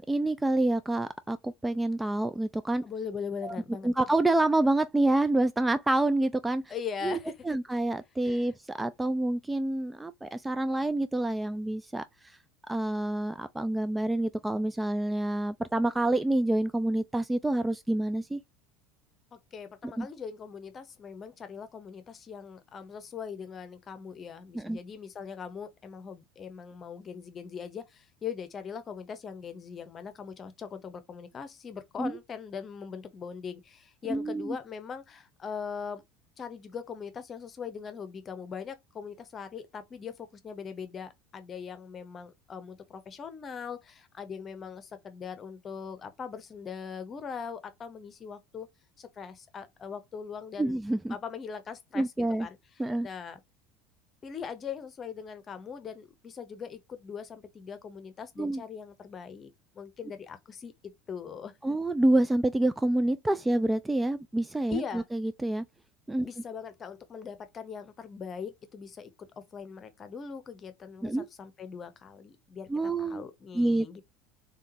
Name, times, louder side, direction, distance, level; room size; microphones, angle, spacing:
voice 1, 0.0-2.8 3.4-3.6 3.8-6.6 7.0-7.2 7.4-12.0 12.7-18.4 20.0-20.1 24.5-24.8 32.0-32.1 34.1-34.6 50.6-51.1 51.9-52.5 52.8-53.1 58.4-58.6 61.6-65.6 66.1-66.3 71.0-71.2 72.7-73.2 73.5-74.0, right 1 dB, 10° right, 0.3 m, -27 dB
voice 2, 2.8-3.9 6.7-7.6 8.2-8.5 19.3-36.0 36.4-48.7 49.0-50.8 51.1-52.6 53.0-53.4 54.2-61.8 64.7-65.0 66.2-74.0, left 6 dB, 30° left, 0.8 m, -41 dB
3.6 x 3.5 x 2.8 m
figure-of-eight pair, 70°, 0 cm